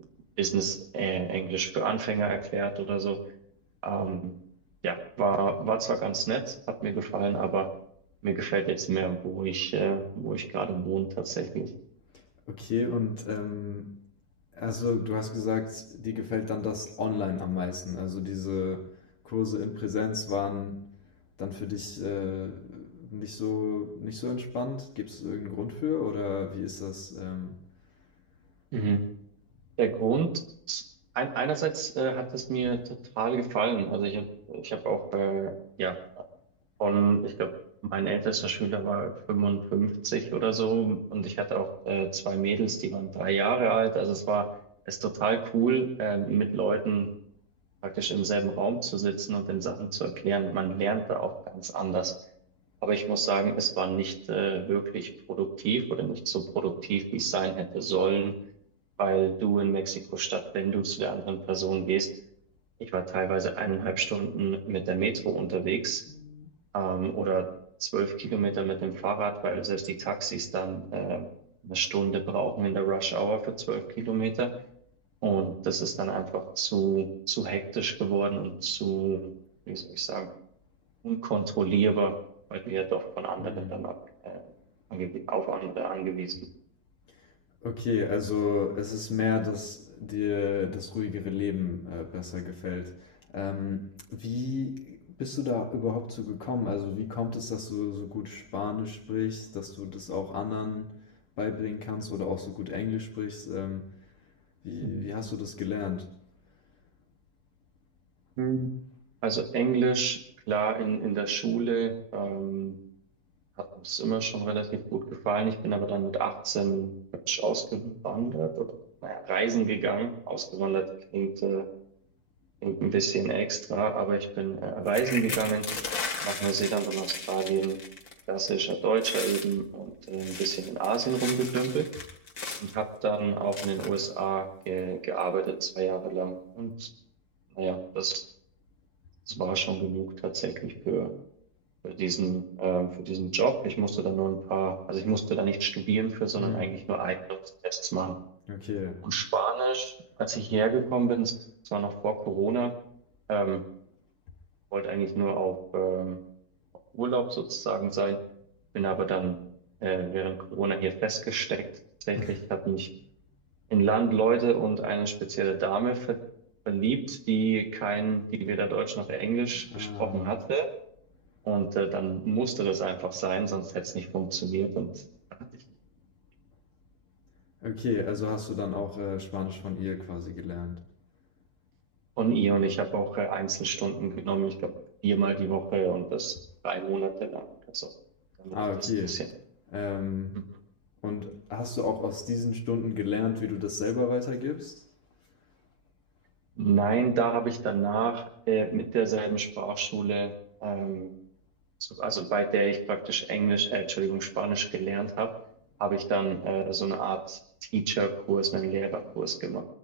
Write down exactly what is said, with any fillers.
Business äh, Englisch für Anfänger erklärt oder so. Ähm, ja, war, war zwar ganz nett, hat mir gefallen, aber mir gefällt jetzt mehr, wo ich, äh, wo ich gerade wohne tatsächlich. Okay, und ähm, also du hast gesagt, dir gefällt dann das online am meisten. Also diese Kurse in Präsenz waren dann für dich äh, nicht so, nicht so entspannt. Gibt es irgendeinen Grund für oder wie ist das? Ähm, Mhm. Der Grund, ein, einerseits äh, hat es mir total gefallen. Also ich habe ich hab auch, äh, ja, von, ich glaube, mein ältester Schüler war fünfundfünfzig oder so und ich hatte auch äh, zwei Mädels, die waren drei Jahre alt. Also es war es ist total cool, äh, mit Leuten praktisch im selben Raum zu sitzen und den Sachen zu erklären. Man lernt da auch ganz anders. Aber ich muss sagen, es war nicht äh, wirklich produktiv oder nicht so produktiv, wie es sein hätte sollen, weil du in Mexiko-Stadt, wenn du zu der anderen Person gehst, ich war teilweise eineinhalb Stunden mit der Metro unterwegs, ähm, oder zwölf Kilometer mit dem Fahrrad, weil selbst die Taxis dann äh, eine Stunde brauchen in der Rush Hour für zwölf Kilometer. Und das ist dann einfach zu, zu hektisch geworden und zu, wie soll ich sagen, unkontrollierbar, weil du ja doch von anderen dann ab, äh, angewie- auf andere angewiesen bist. Okay, also es ist mehr, dass dir das ruhigere Leben äh, besser gefällt. Ähm, wie bist du da überhaupt zu gekommen? Also wie kommt es, dass du so gut Spanisch sprichst, dass du das auch anderen beibringen kannst oder auch so gut Englisch sprichst? Ähm, wie, wie hast du das gelernt? Mhm. Also Englisch, klar, in, in der Schule ähm, hat uns immer schon relativ gut gefallen. Ich bin aber dann mit achtzehn praktisch ausgewandert oder naja, reisen gegangen. Ausgewandert klingt, äh, klingt ein bisschen extra, aber ich bin äh, reisen gegangen nach Neuseeland und Australien, klassischer Deutscher eben und äh, ein bisschen in Asien rumgedümpelt und habe dann auch in den U S A ge gearbeitet, zwei Jahre lang. Und naja, das, das war schon genug tatsächlich für, für diesen, ähm, für diesen Job. Ich musste dann nur ein paar, also ich musste da nicht studieren für, sondern Hm, eigentlich nur Eignungstests machen. okay. Und Spanisch, als ich hierher gekommen bin, das war noch vor Corona, ähm, wollte eigentlich nur auf, ähm, auf Urlaub sozusagen sein, bin aber dann äh, während Corona hier festgesteckt. Tatsächlich hatten mich in Land Leute und eine spezielle Dame ver verliebt, die kein, die weder Deutsch noch Englisch gesprochen Ah, hatte. Und äh, dann musste das einfach sein, sonst hätte es nicht funktioniert. Und da hatte ich okay, also hast du dann auch äh, Spanisch von ihr quasi gelernt. von ihr und ich habe auch äh, Einzelstunden genommen, ich glaube viermal die Woche und das drei Monate lang oder so, damit Ah, ich das ein okay. bisschen. Ähm, Mhm. und hast du auch aus diesen Stunden gelernt, wie du das selber weitergibst? Nein, da habe ich danach äh, mit derselben Sprachschule, ähm, so, also bei der ich praktisch Englisch, äh, Entschuldigung, Spanisch gelernt habe, habe ich dann äh, so eine Art Teacher-Kurs, einen Lehrerkurs gemacht.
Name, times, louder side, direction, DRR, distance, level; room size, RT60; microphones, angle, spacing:
voice 1, 0.4-3.2 3.8-4.3 4.8-6.6 6.8-7.7 8.2-11.7 28.7-29.0 29.8-30.3 30.7-30.8 31.2-32.8 33.2-36.0 36.8-37.5 37.9-44.5 44.9-47.1 47.8-52.1 52.8-55.1 55.4-58.3 59.0-62.1 62.9-66.0 66.7-67.5 67.8-71.3 71.6-74.5 75.2-79.3 79.7-80.3 81.0-82.1 82.5-83.9 84.2-84.4 84.9-86.3 104.8-105.1 108.4-108.7 109.2-110.2 110.5-112.8 113.8-116.9 117.3-118.7 119.0-120.8 121.1-121.6 122.6-125.7 126.2-127.8 128.3-131.9 132.6-136.9 137.6-138.2 139.3-141.1 141.8-147.4 147.7-148.1 149.0-149.9 150.3-151.3 151.7-152.7 153.3-153.6 154.7-156.2 157.0-158.2 158.7-159.4 159.8-161.7 162.1-162.9 163.7-166.2 166.7-170.7 171.4-175.0 182.2-184.7 185.0-186.4 186.6-187.4 187.7-187.9 188.4-188.6 189.0-189.3 196.6-200.3 200.6-201.1 202.0-205.3 205.8-207.4 207.7-209.6, right 6 dB, 70° right, 5 dB, 3.1 m, -28 dB
voice 2, 12.5-13.9 14.5-18.8 19.2-20.8 21.4-27.5 66.1-66.4 83.4-83.7 87.6-100.9 101.4-103.9 104.6-106.1 146.4-146.7 148.5-149.0 162.1-162.4 169.5-170.3 177.6-180.8 188.5-189.2 189.7-190.4 191.0-194.8, left 6 dB, 75° left, 3 dB, 1.2 m, -32 dB
sound 1, 124.9-128.2 128.5-128.7 129.0-129.5 130.1-132.7 133.5-134.1 134.8-134.9 135.2-135.5, left 4 dB, 35° left, 1.8 m, -36 dB
23.5 x 21.5 x 2.6 m, 0.65 s
omnidirectional pair, 4.2 m